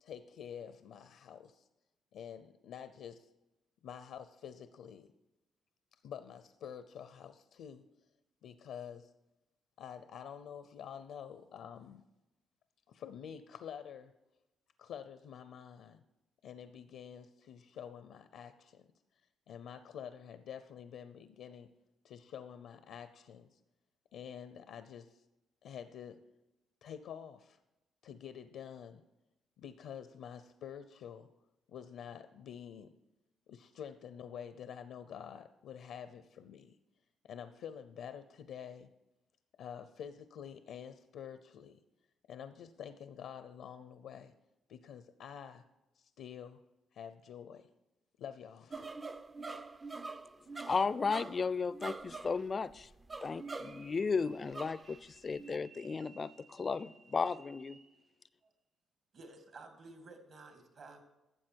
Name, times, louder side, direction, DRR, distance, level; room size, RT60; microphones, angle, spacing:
voice 1, 0.0-1.7 2.1-3.3 3.8-5.1 6.0-7.8 8.4-9.1 9.8-12.0 12.9-14.1 14.8-16.0 16.4-18.9 19.5-21.7 22.0-23.6 24.1-25.2 25.6-26.2 26.8-27.6 28.0-29.0 29.6-31.3 31.7-32.9 33.5-36.8 37.2-38.9 39.6-41.8 42.3-44.3 44.7-45.6 45.9-46.6 46.9-47.7 48.2-48.9, left 8 dB, 80° left, 11 dB, 0.6 m, -48 dB
sound 1, 48.7-53.9 54.5-54.9 55.3-55.6, right 3 dB, 25° right, 0.4 m, -45 dB
voice 2, 50.7-52.9 53.2-57.8, left 5 dB, 35° left, 18 dB, 0.4 m, -34 dB
sound 2, 53.4-58.1, right 4 dB, 80° right, 1.5 m, -60 dB
voice 3, 59.1-61.0, right 3 dB, 60° right, 5 dB, 2.1 m, -53 dB
12.5 x 7.4 x 4.6 m, 0.97 s
cardioid pair, 90°, 0 cm